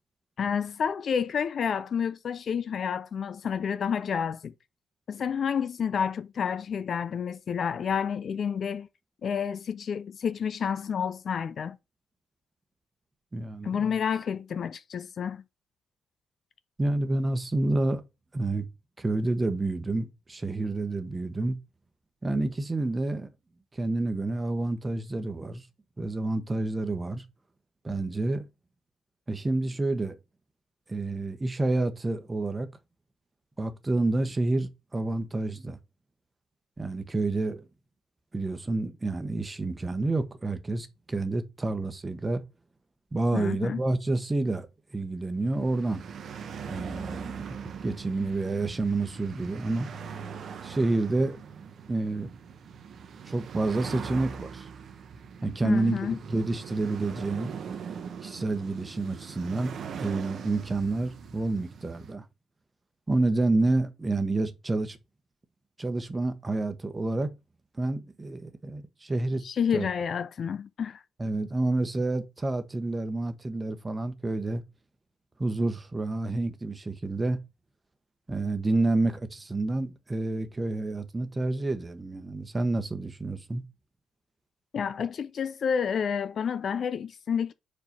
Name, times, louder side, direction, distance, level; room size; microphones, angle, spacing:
voice 1, 0.4-4.5 5.1-8.9 9.2-11.8 13.6-15.4 43.3-43.8 55.6-56.2 69.4-71.0 84.7-87.5, left 7 dB, 55° left, 0.5 m, -29 dB
voice 2, 13.3-14.0 16.8-18.0 18.3-18.7 19.0-21.6 22.2-23.3 23.7-25.7 26.0-27.2 27.8-28.5 29.3-30.2 30.9-32.7 33.6-35.8 36.8-37.7 38.3-42.4 43.1-44.7 44.9-46.0 46.7-47.4 47.8-49.9 50.6-51.4 51.9-52.3 53.3-54.7 55.4-56.0 56.3-57.5 58.2-62.2 63.1-65.0 65.8-67.3 67.8-69.4 69.7-69.9 71.2-74.6 75.4-77.4 78.3-83.6, right 2 dB, 20° right, 1.1 m, -29 dB
sound 1, 45.3-62.1, right 6 dB, 60° right, 1.0 m, -41 dB
4.9 x 4.6 x 5.2 m
cardioid pair, 90°, 0 cm